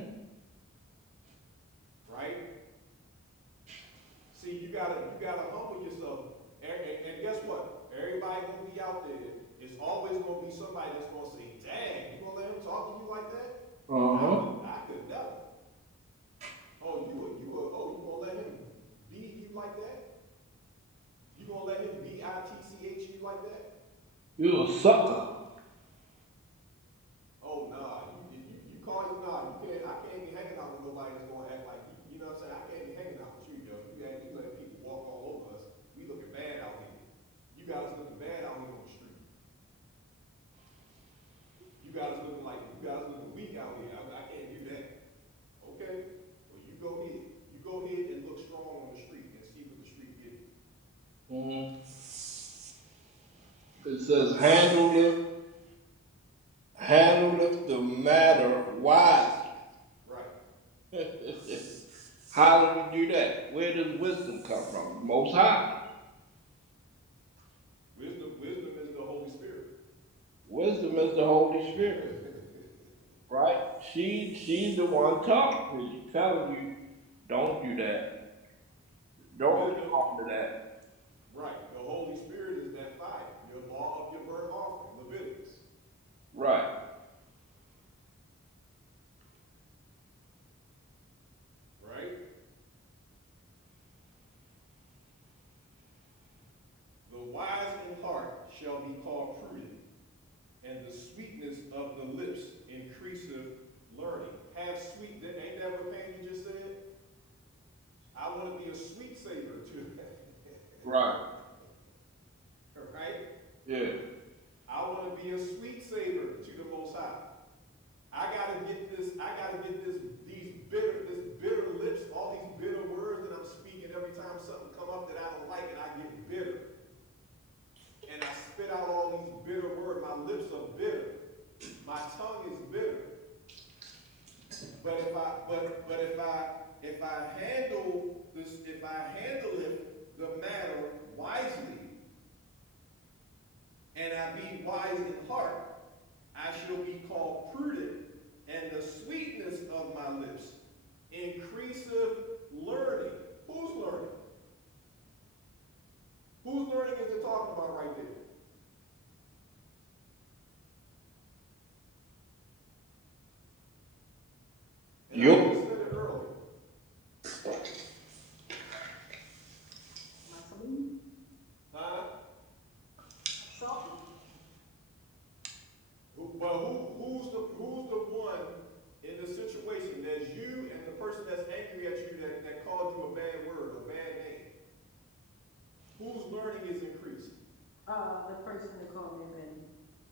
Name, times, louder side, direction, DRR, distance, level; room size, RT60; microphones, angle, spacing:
voice 1, 4.3-6.3 6.6-7.6 7.9-9.3 9.6-13.5 14.1-15.4 16.8-18.7 19.1-19.9 21.3-23.6 27.4-35.6 35.9-36.9 37.5-39.1 41.8-44.8 45.6-46.0 46.5-47.2 47.5-50.3 60.0-60.3 67.9-69.6 71.7-72.9 79.4-79.9 81.3-85.6 91.8-92.1 97.1-99.7 100.6-103.4 103.9-106.7 108.1-110.1 110.4-110.6 112.7-113.2 114.7-117.2 118.1-126.6 128.1-131.1 131.8-133.0 134.8-136.5 136.8-138.0 138.3-139.7 140.1-141.9 143.9-145.5 146.3-147.9 148.5-150.5 151.1-152.1 152.5-153.2 153.5-154.1 156.4-158.2 165.1-166.3 171.7-172.0 176.1-178.5 179.0-184.4 186.0-187.3, right 1 dB, 70° right, -3 dB, 1.1 m, -38 dB
voice 2, 13.9-14.4 16.4-16.5 24.4-25.3 51.3-51.6 52.1-52.5 53.8-55.2 56.8-59.3 60.9-61.7 62.3-65.7 70.5-71.9 73.3-76.7 77.3-78.0 79.4-79.6 79.9-80.5 86.3-86.7 110.8-111.2 113.7-114.0 131.6-131.7 134.5-134.7 165.1-165.4 167.2-167.7 168.5-168.9 173.3-173.4, right 3 dB, 30° right, 3 dB, 0.3 m, -26 dB
voice 3, 170.3-170.8 173.5-174.0 187.9-189.6, left 1 dB, 50° left, -1 dB, 0.8 m, -40 dB
7.2 x 3.0 x 2.2 m, 1.1 s
head